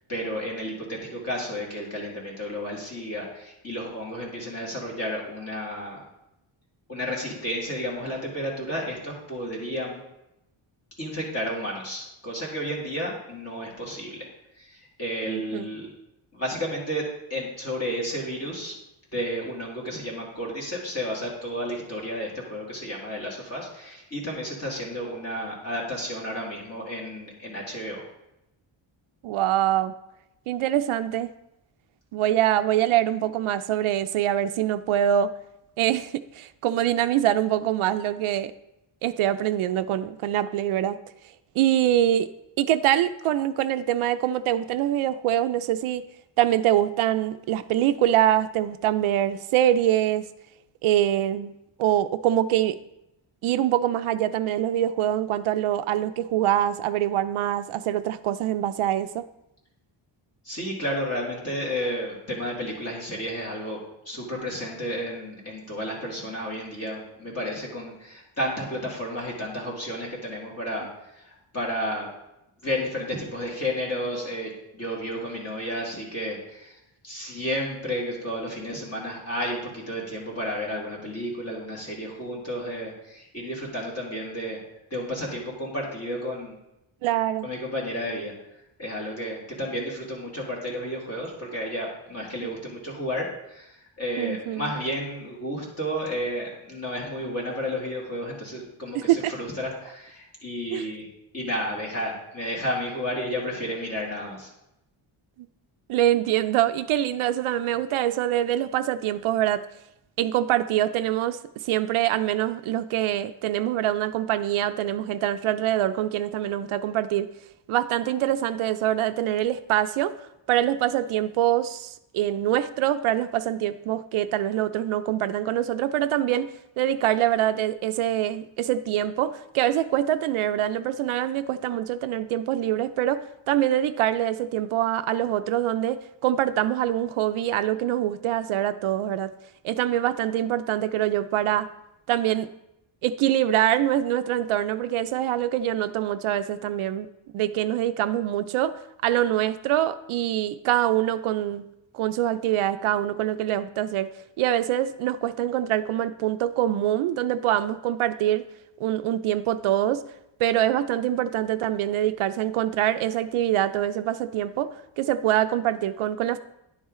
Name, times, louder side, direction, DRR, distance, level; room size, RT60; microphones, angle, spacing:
voice 1, 0.1-6.0 6.9-10.0 11.0-14.3 14.6-15.9 16.3-18.8 19.1-28.0 60.4-63.8 64.1-70.9 71.2-72.1 72.6-76.8 77.0-84.6 84.9-86.5 87.4-88.3 88.8-101.1 101.3-104.5, equal, 30° left, -4 dB, 2.1 m, -32 dB
voice 2, 15.3-15.7 29.2-29.9 30.5-31.3 32.1-35.3 35.8-38.5 39.0-41.0 41.6-42.3 42.6-46.0 46.4-50.3 50.8-51.5 51.8-52.8 53.4-59.2 87.0-87.5 92.4-92.5 94.2-94.7 99.1-99.3 100.7-100.8 105.9-109.7 110.2-111.4 111.6-117.3 117.7-120.1 120.5-126.5 126.8-139.3 139.6-141.7 142.1-142.5 143.0-147.1 147.3-148.8 149.0-151.6 151.9-154.1 154.4-158.5 158.8-160.0 160.4-166.4, right 12 dB, 90° right, 10 dB, 0.5 m, -24 dB
10.0 x 7.2 x 3.7 m, 0.87 s
wide cardioid pair, 165°, 48 cm